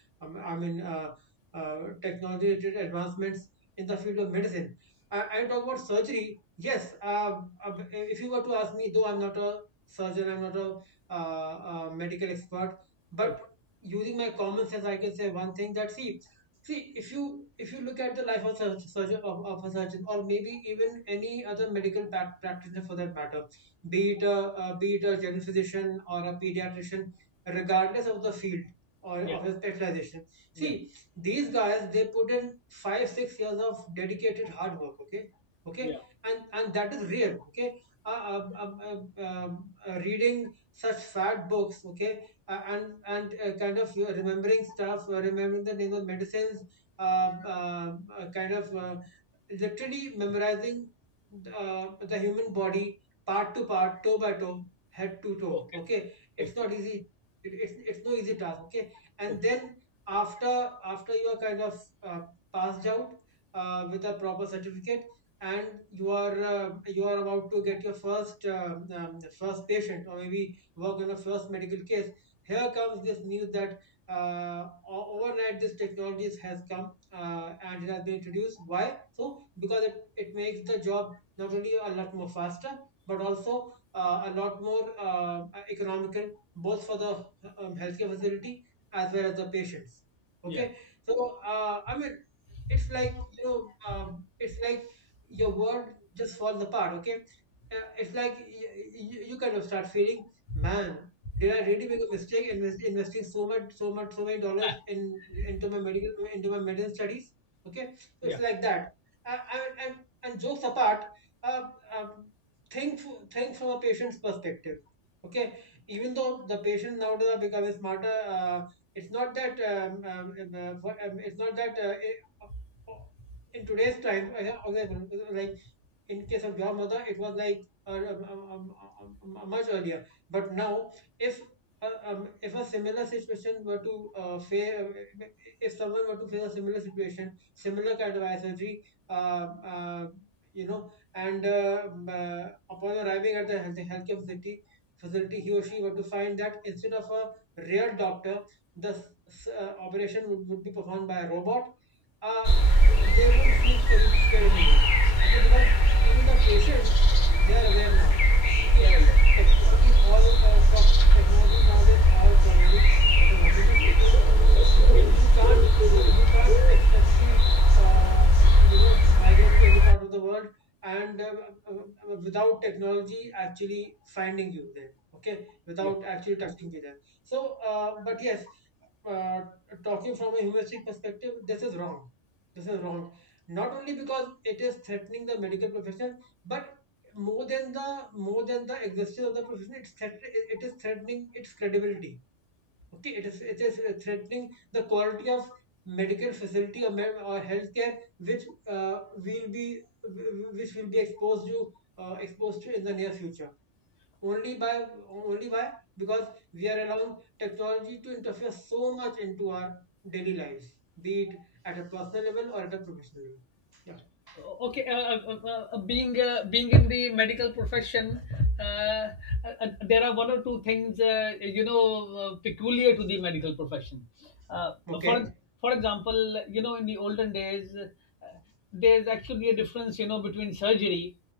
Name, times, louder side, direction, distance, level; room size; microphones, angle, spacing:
voice 1, 0.2-1.2 1.5-3.4 3.8-4.7 5.1-9.6 9.9-10.8 11.1-12.8 13.1-13.5 13.8-16.2 16.6-23.5 23.8-27.1 27.5-28.7 29.0-30.2 30.6-35.3 35.7-37.8 38.0-40.5 40.8-46.6 47.0-49.1 49.5-50.9 51.3-52.9 53.3-54.7 54.9-57.0 57.4-58.9 59.2-59.8 60.1-63.2 63.5-65.1 65.4-70.5 70.8-72.1 72.5-73.8 74.1-88.6 88.9-89.8 90.4-92.2 92.7-94.9 95.3-97.3 97.7-100.3 100.5-101.1 101.4-107.2 107.6-108.0 108.2-108.9 109.2-111.1 111.4-112.3 112.7-114.8 115.2-118.7 119.0-122.2 122.9-123.0 123.5-125.6 126.1-131.5 131.8-138.8 139.1-140.1 140.5-144.6 145.0-148.5 148.8-151.7 152.2-152.7 153.0-154.9 155.2-157.0 157.4-158.2 158.6-162.9 163.2-164.2 164.7-167.4 167.7-170.5 170.8-174.9 175.2-176.9 177.3-178.5 179.0-182.0 182.6-183.2 183.5-186.8 187.1-192.1 192.9-195.6 195.9-201.7 202.0-203.5 204.2-210.7 211.0-213.3 213.9-214.4 224.9-225.2, right 1 dB, 25° right, 0.5 m, -32 dB
sound 1, 152.4-169.9, equal, 55° left, 0.5 m, -17 dB
voice 2, 158.7-159.1 164.9-165.1 175.8-175.9 214.4-224.7 225.1-225.3 225.6-227.9 228.2-228.4 228.7-231.1, left 5 dB, 75° left, 1.0 m, -27 dB
2.2 x 2.0 x 2.8 m
omnidirectional pair, 1.3 m